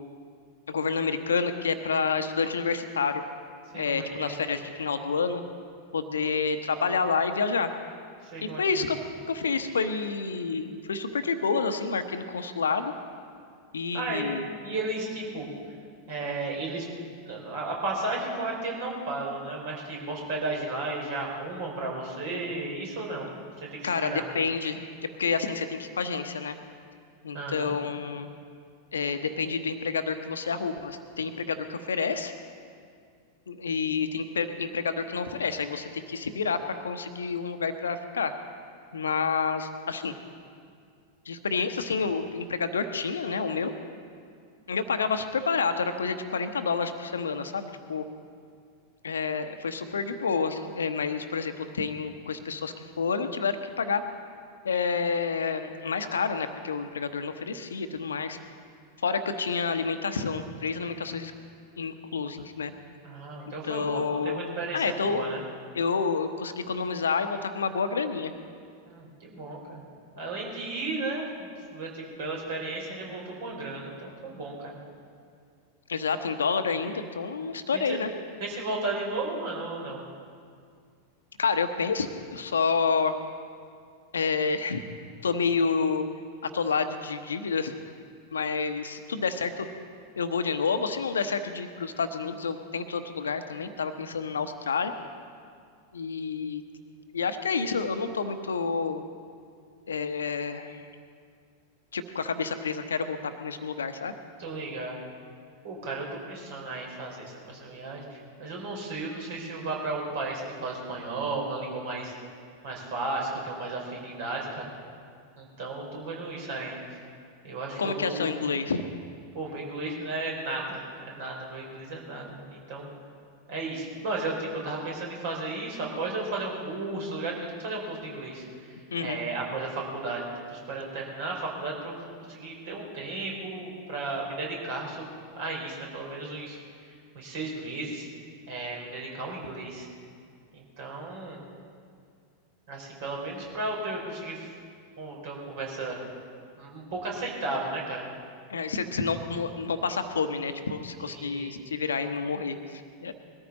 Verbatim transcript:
é governo americano, que é para estudante universitário, é, tipo, nas férias de final do ano, poder trabalhar lá e viajar. Sei E como é foi que isso que eu, é. que eu fiz. Foi, foi super de boa, assim, marquei do consulado. Ah, E e, e eles, tipo, é, eles, a, a passagem correta eles não pagam, né? Mas, tipo, hospedagem lá eles já arrumam pra você, isso ou não? Você tem que se Cara, virar. depende. É porque assim você tem que ir com a agência, né? Aham, Então, é, depende do empregador que você arruma. Tem empregador que oferece e tem empre- empregador que não oferece. Aí você tem que se virar para conseguir um lugar para ficar. Mas, assim, de experiência, assim, o empregador tinha, né? O meu. O meu pagava super barato, era coisa de quarenta dólares por semana, sabe? Tipo, é, foi super de boa, assim. É, mas, por exemplo, eu tenho com as pessoas que foram e tiveram que pagar é, mais caro, né? Porque o empregador não oferecia e tudo mais. Fora que eu tinha alimentação, três alimentações inclusas, né? Ah, então foi bom, teve uma Então, ah, experiência boa, então né? eu consegui economizar e montar com uma boa graninha. Ah, que bom, cara. Além de ir, né? Tipo, pela experiência, ele voltou com a grana, então foi bom, cara. Exato, em dólar ainda, então estourei, Pensa, né? pensa em voltar de novo, mano, ou não? Cara, eu penso, eu só é, tô meio atolado de dívidas, mas se tudo der certo, eu vou de novo. Se não der certo de ir para os Estados Unidos, eu tento outro lugar também. Tava pensando na Austrália. E, e acho que é isso. Eu não tô muito, é, tipo, com a cabeça presa, quero voltar para o mesmo lugar, sabe? Tô ligado. Pô, cara, eu tô pensando aí em fazer essa, essa viagem, mas eu não sei, eu não sei se eu vou pra algum país que fala espanhol, uma língua mais, mais fácil, que eu tenho mais afinidade, cara. Então, eu tô vendo isso aí. Eu acho que Como eu que é seu vou. inglês? Pô, meu inglês não é nada, é nada, meu inglês é nada. Então, é isso. Mas eu, tipo, eu tava pensando em fazer isso após eu fazer o curso, eu tenho que fazer o curso de inglês. É, Uhum. após a faculdade. Tô esperando terminar a faculdade para eu conseguir ter um tempo para me dedicar so- a isso, né? Pelo menos uns, uns seis meses, é, me dedicar ao inglês. Então, assim, pelo menos para eu ter- conseguir um- ter uma conversa um pouco aceitável, né, cara? É, se, se não, não, não passar fome, né? Tipo, se conseguir se Isso. virar e não morrer.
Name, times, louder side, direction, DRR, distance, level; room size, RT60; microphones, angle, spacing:
voice 1, 0.7-3.2 3.7-5.4 5.9-7.7 8.4-9.0 9.3-12.9 13.7-14.5 23.8-24.9 25.2-26.6 27.2-28.3 28.9-32.3 33.5-38.3 38.9-40.1 41.3-43.7 44.7-48.0 49.0-54.0 54.6-58.4 59.0-61.3 61.8-62.7 63.4-64.4 64.7-65.2 65.7-68.3 75.9-78.1 81.4-83.1 84.1-84.8 85.2-86.1 86.4-87.7 88.3-89.7 90.2-94.9 95.9-96.6 97.1-99.0 99.9-100.9 101.9-104.1 117.8-118.8 128.9-129.2 148.5-153.1, left 5 dB, 70° left, 9 dB, 1.0 m, -29 dB
voice 2, 3.7-4.3 8.2-8.8 13.9-14.3 14.6-15.5 16.1-16.9 17.2-23.3 23.6-24.2 27.3-27.8 63.0-65.4 68.9-69.9 70.1-74.8 77.7-78.0 78.4-80.0 104.4-105.0 105.6-112.1 112.6-114.7 115.4-116.8 117.4-118.3 119.3-122.9 123.5-131.9 132.3-135.1 135.3-136.6 136.8-138.1 138.5-139.9 140.5-141.4 142.7-144.5 145.0-146.0 146.6-148.1 151.1-151.5, right 2 dB, 50° right, -1 dB, 4.5 m, -34 dB
21.5 x 13.5 x 4.1 m, 2.2 s
figure-of-eight pair, 90°, 0 cm